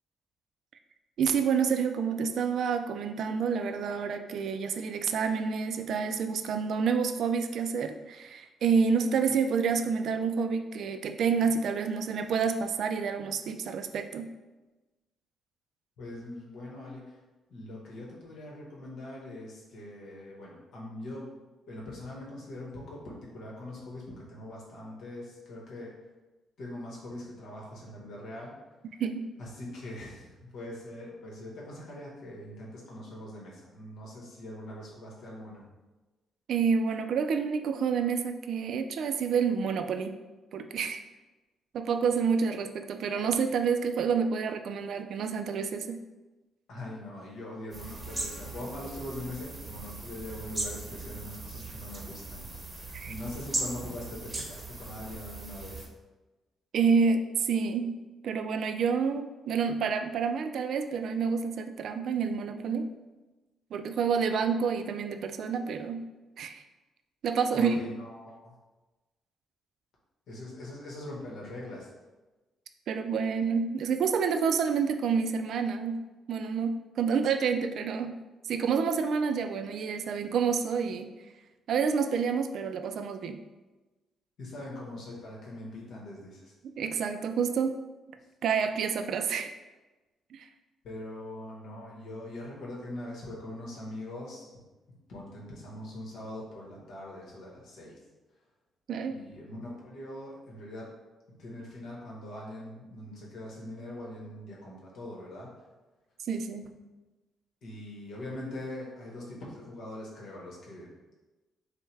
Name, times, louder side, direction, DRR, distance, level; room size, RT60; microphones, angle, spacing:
voice 1, 1.2-14.3 29.0-29.3 36.5-40.2 40.5-41.0 41.7-46.0 52.9-53.1 56.7-62.9 63.7-66.1 66.4-66.6 67.2-67.8 72.9-78.2 78.5-81.1 81.7-83.4 86.6-87.8 88.4-89.5 90.3-90.5 98.9-99.2 106.3-106.7, right 6 dB, 65° right, 8 dB, 0.3 m, -28 dB
voice 2, 16.0-17.2 17.5-21.3 21.7-25.9 26.6-28.5 29.4-35.7 46.7-52.5 53.1-55.9 67.5-68.5 70.3-71.9 84.4-86.5 90.8-94.5 95.1-98.0 99.1-100.9 101.4-105.5 107.6-110.9, left 1 dB, 70° left, -4 dB, 1.1 m, -42 dB
sound 1, 47.7-55.9, right 2 dB, 20° right, 0.8 m, -39 dB
5.4 x 2.1 x 3.3 m, 1.1 s
cardioid pair, 90°, 0 cm